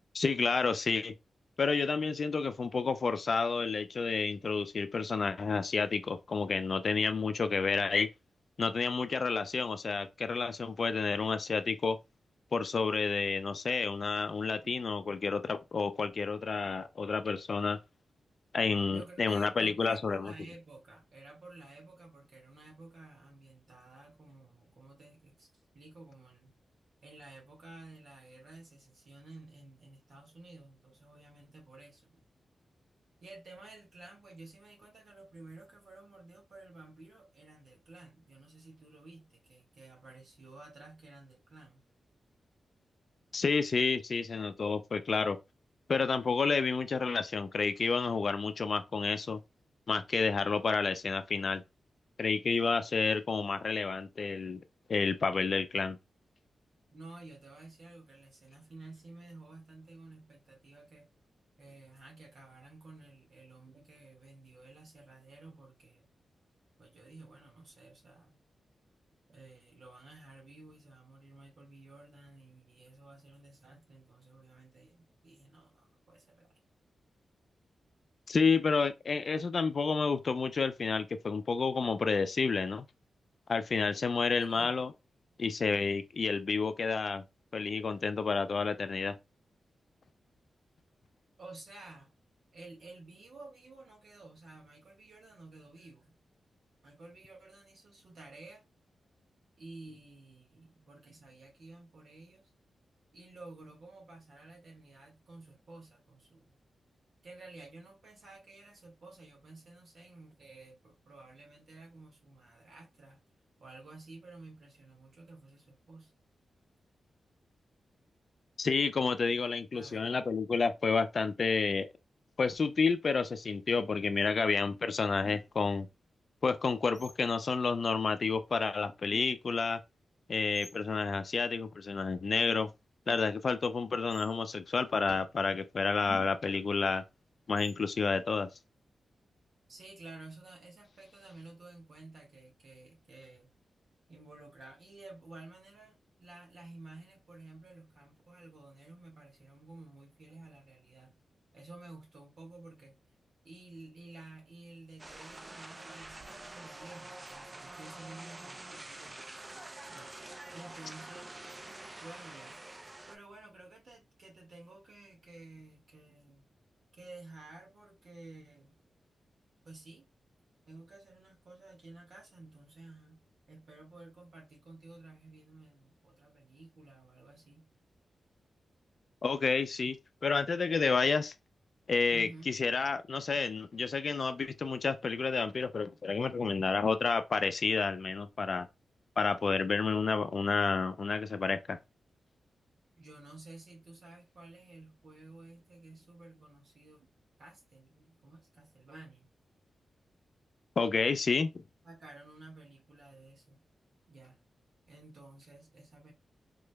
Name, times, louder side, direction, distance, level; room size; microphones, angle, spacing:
voice 1, 0.1-1.1 1.6-8.1 8.6-12.0 12.5-17.8 18.5-20.3 43.3-45.4 45.9-49.4 49.9-51.6 52.2-54.6 54.9-56.0 78.3-82.9 83.5-84.9 85.4-87.2 87.5-89.1 118.6-121.9 122.4-125.9 126.4-129.8 130.3-132.7 133.1-137.0 137.5-138.5 179.2-180.0 180.2-181.3 181.9-188.7 189.2-191.8 200.8-201.5, left 4 dB, 55° left, 0.4 m, -30 dB
voice 2, 18.9-25.5 25.7-26.5 27.0-32.2 33.2-41.8 56.9-61.1 61.6-66.1 66.8-68.4 69.3-76.6 84.3-84.8 91.4-92.1 92.5-96.1 96.8-98.6 99.6-102.5 103.1-106.5 107.2-113.2 113.6-116.1 119.7-120.2 139.7-143.5 144.1-151.2 151.5-152.9 153.4-159.2 159.9-160.1 160.5-161.3 162.0-162.6 163.1-166.5 167.0-168.8 169.6-170.0 170.7-177.7 182.1-182.9 193.0-197.1 197.4-199.3 201.8-203.6 204.1-204.4 204.9-206.1, right 2 dB, 65° right, 1.7 m, -53 dB
sound 1, 125.2-125.8 126.9-127.4 128.3-128.4 129.1-129.6 130.5-130.8 133.1-133.5 134.1-134.3 135.1-135.4 136.1-136.6 137.6-137.9, equal, 15° left, 1.2 m, -51 dB
sound 2, 155.0-163.2, right 2 dB, 30° right, 0.5 m, -47 dB
3.8 x 3.1 x 2.2 m
cardioid pair, 70°, 0 cm